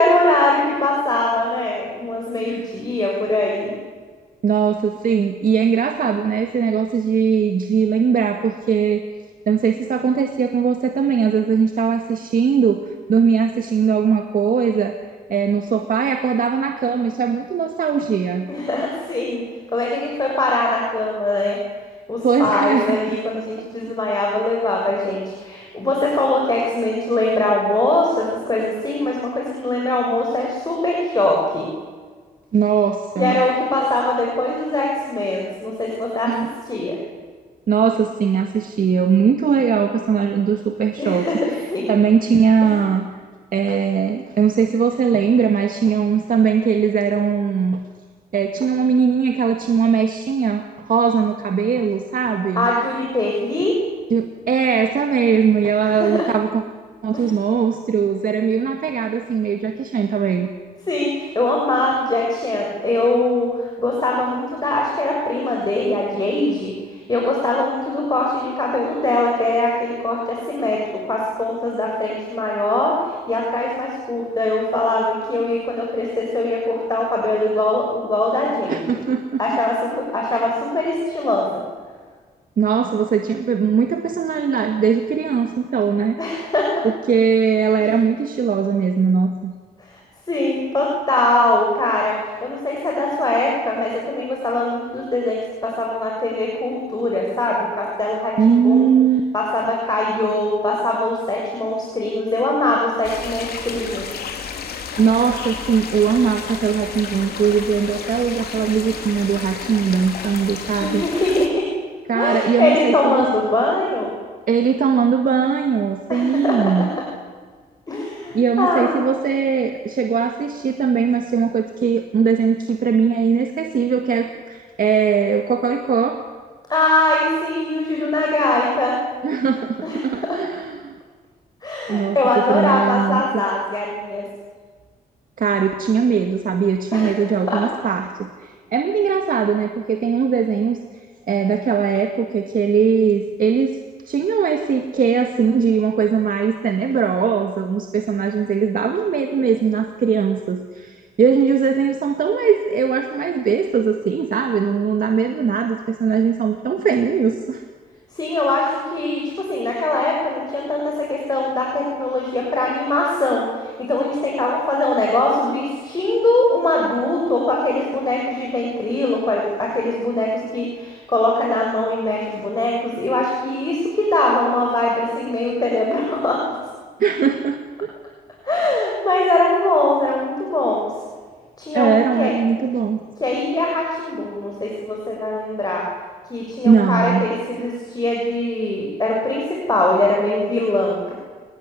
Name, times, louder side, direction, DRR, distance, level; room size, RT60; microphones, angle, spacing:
voice 1, 0.0-3.7 18.5-19.4 19.7-21.6 22.1-31.7 33.2-36.3 36.7-37.0 41.0-41.4 41.7-41.8 42.6-42.9 52.5-53.7 55.8-56.3 57.1-57.2 60.9-70.8 71.0-79.0 79.4-81.5 86.2-86.8 89.8-90.0 90.3-92.1 92.4-98.9 99.3-104.1 110.8-111.7 112.1-114.1 116.1-116.9 117.9-119.0 126.7-129.0 129.8-130.4 131.6-134.2 136.9-137.6 158.1-176.4 178.4-180.9 181.6-182.3 183.2-185.8 186.3-191.1, left 2 dB, 25° left, -1 dB, 6.6 m, -21 dB
voice 2, 4.4-9.1 9.5-18.5 22.2-23.2 32.5-33.4 36.3-36.5 37.7-43.1 43.5-47.8 48.3-52.7 54.1-56.6 57.0-60.5 78.7-79.4 82.6-86.2 86.8-89.5 98.4-99.2 105.0-111.1 112.1-113.3 114.5-116.9 118.3-126.2 129.2-131.0 131.9-133.4 135.4-140.8 141.3-143.8 144.1-157.6 177.0-177.9 178.5-178.7 181.7-183.0 186.6-187.3, right 6 dB, 65° right, 6 dB, 1.9 m, -20 dB
sound 1, 103.0-111.5, left 6 dB, 85° left, 3.5 m, -32 dB
27.5 x 20.5 x 10.0 m, 1.5 s
cardioid pair, 105°, 16 cm